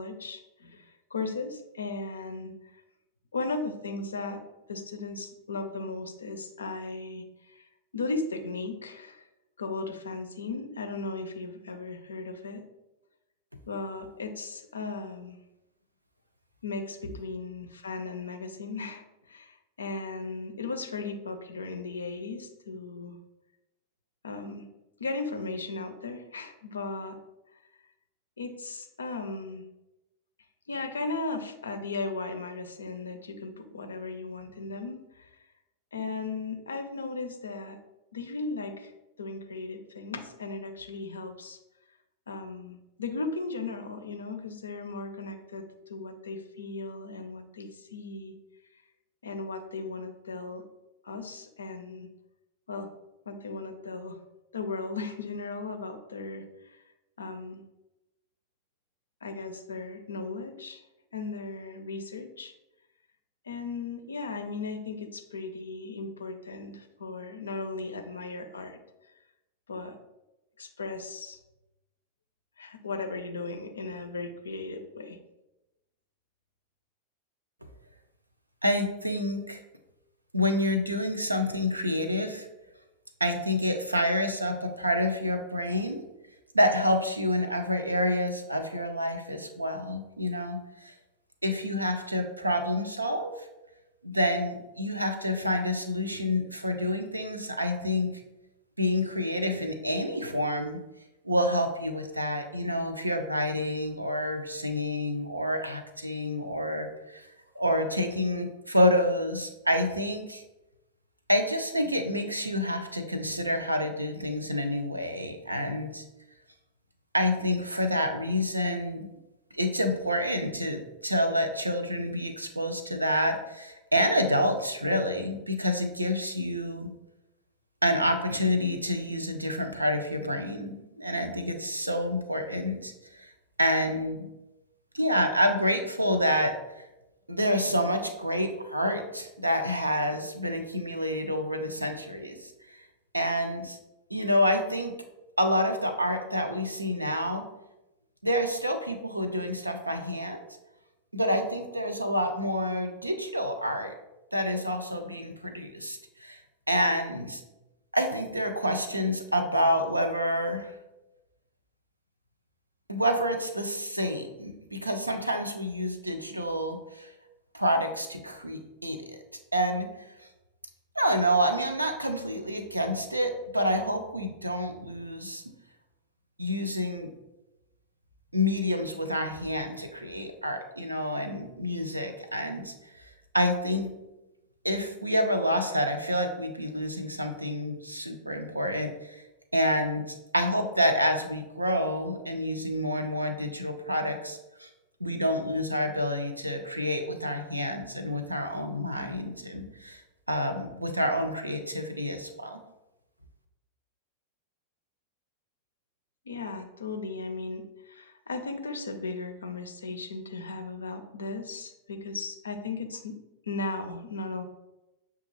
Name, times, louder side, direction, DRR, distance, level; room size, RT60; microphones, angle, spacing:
voice 1, 0.0-2.5 3.3-7.6 7.9-9.3 9.6-12.7 13.7-15.4 16.6-23.2 24.2-24.7 25.0-27.2 28.4-29.6 30.7-35.3 35.9-37.8 38.1-38.9 39.2-41.6 42.3-48.3 49.2-50.6 51.0-52.1 52.7-52.9 53.3-54.2 54.5-56.8 57.2-57.6 59.2-60.8 61.1-62.5 63.5-68.8 69.7-69.9 70.6-71.4 72.6-75.2 206.3-213.2 213.5-214.4, left 3 dB, 75° left, 7 dB, 0.4 m, -36 dB
voice 2, 78.6-79.6 80.3-82.5 83.2-86.0 86.5-90.9 91.4-93.3 94.0-98.2 98.8-100.8 101.2-107.2 107.6-110.4 111.3-116.0 117.1-119.1 119.5-126.9 127.8-133.3 133.6-134.3 134.9-136.8 137.3-142.8 143.1-143.8 144.1-144.9 145.4-147.4 148.2-150.4 151.1-154.0 154.3-156.4 156.7-157.4 157.9-160.7 162.9-167.1 167.5-169.2 169.5-169.9 171.0-175.4 176.4-177.1 178.3-182.7 183.3-183.9 184.6-189.2 189.5-190.0 190.3-194.7 195.0-200.0 200.3-202.6, equal, 85° right, 6 dB, 0.4 m, -28 dB
6.4 x 2.3 x 3.0 m, 0.97 s
figure-of-eight pair, 90°, 0 cm